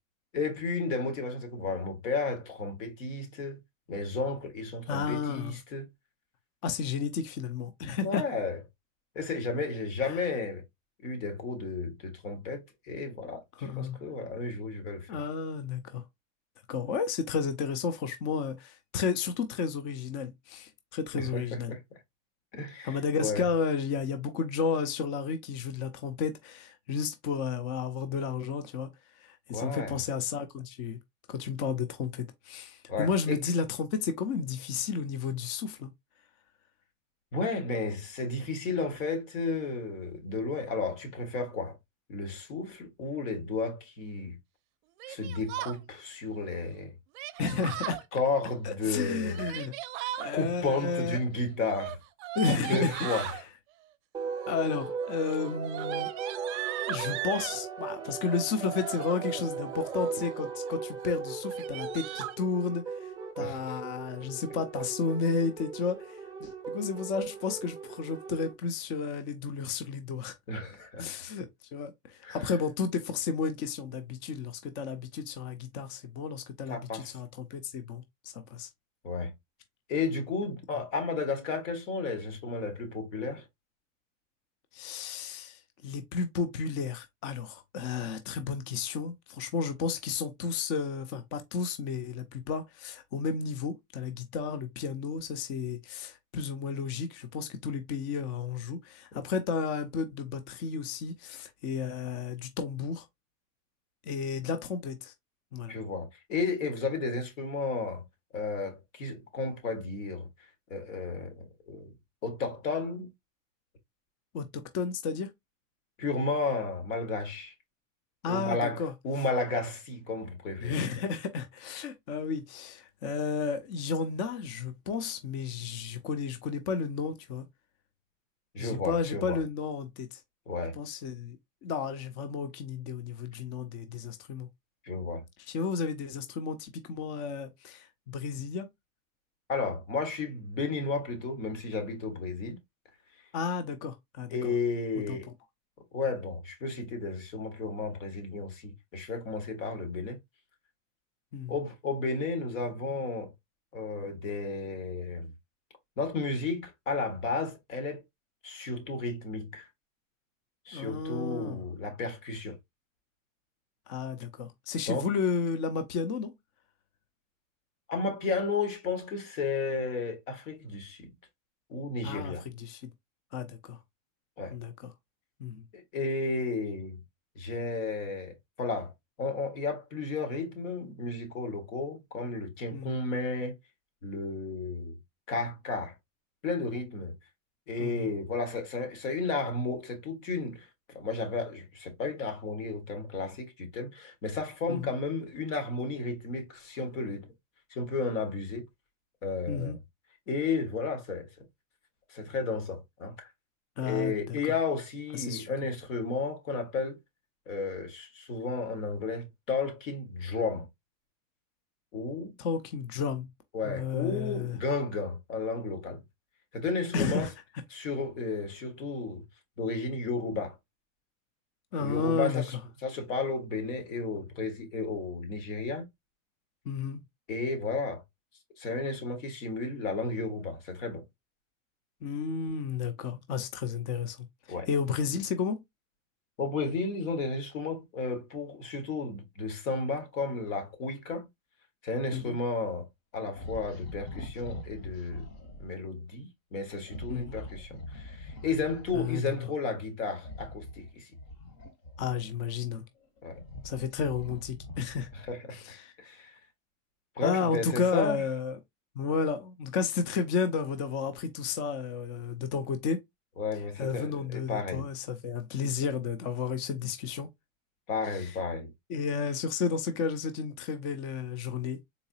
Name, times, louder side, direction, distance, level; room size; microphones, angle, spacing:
voice 1, 0.3-3.6 3.9-5.9 8.0-8.6 9.1-10.6 11.0-15.2 21.1-21.8 22.5-23.4 29.5-29.9 32.9-33.4 37.3-41.8 42.1-44.4 45.1-46.9 48.1-49.5 50.3-52.0 52.5-53.3 63.4-63.8 70.5-71.1 72.2-72.4 76.7-77.1 79.0-79.3 79.9-83.4 105.7-108.0 108.3-110.3 110.7-111.9 112.2-113.1 116.0-117.5 118.3-120.8 128.5-129.4 130.5-130.8 134.8-135.2 139.5-142.6 144.3-145.3 145.9-150.2 151.5-153.3 153.7-155.3 156.0-158.0 158.4-159.7 160.6-162.6 164.9-165.1 167.9-171.1 171.7-172.4 174.4-174.6 175.7-177.0 177.3-178.9 179.2-183.5 184.0-185.0 185.3-185.9 186.4-187.1 187.7-190.7 190.9-197.3 197.7-198.6 199.2-199.8 200.3-201.3 202.1-203.3 203.8-207.0 207.5-210.7 211.9-212.3 213.5-216.0 216.5-217.3 217.7-219.2 219.6-220.6 221.8-222.6 222.8-225.8 227.3-228.0 228.6-231.0 234.5-234.7 236.4-241.3 241.8-242.9 243.1-245.3 245.6-251.1 253.2-253.4 255.1-256.4 257.1-258.2 263.4-264.9 267.9-268.7, left 3 dB, 70° left, 1.7 m, -33 dB
voice 2, 4.9-5.6 6.6-8.2 10.0-10.2 13.6-14.0 15.1-16.0 16.7-21.8 22.8-28.9 29.2-31.0 31.3-35.9 47.4-48.0 48.6-49.7 50.2-51.2 52.4-53.3 54.5-56.1 56.9-70.3 71.0-71.5 71.7-78.7 84.7-103.1 104.0-105.1 105.5-105.8 114.3-115.3 118.2-118.9 120.6-127.5 128.6-130.2 130.7-131.4 131.6-134.5 135.5-138.7 143.3-144.5 145.1-145.2 151.3-151.5 160.7-161.6 163.9-166.3 172.0-172.9 173.3-173.8 174.5-174.9 175.4-175.6 182.7-183.0 187.8-188.1 194.7-194.9 199.5-199.8 203.8-204.5 205.1-205.5 212.4-213.3 213.6-214.6 216.9-217.3 221.7-222.4 226.7-227.0 232.0-235.6 242.1-242.4 247.1-247.4 248.9-249.3 252.0-252.8 253.6-255.1 255.5-255.9 257.2-258.6 259.0-263.0 263.8-267.3 268.0-268.4 268.9-271.8, left 5 dB, 30° left, 0.4 m, -32 dB
Yell, 45.0-45.8 47.1-48.0 49.2-50.3 51.6-53.4 54.3-54.7 55.0-57.6 58.6-59.2 59.7-60.2 60.6-60.8 61.0-61.1 61.4-62.4, right 14 dB, 55° right, 0.5 m, -37 dB
sound 1, 54.1-68.5, right 6 dB, 10° right, 0.6 m, -38 dB
sound 2, 243.3-245.7 246.8-249.2 250.2-252.5 253.0-255.4, left 1 dB, 50° left, 1.1 m, -44 dB
3.9 x 2.7 x 2.7 m
supercardioid pair, 150°, 40 cm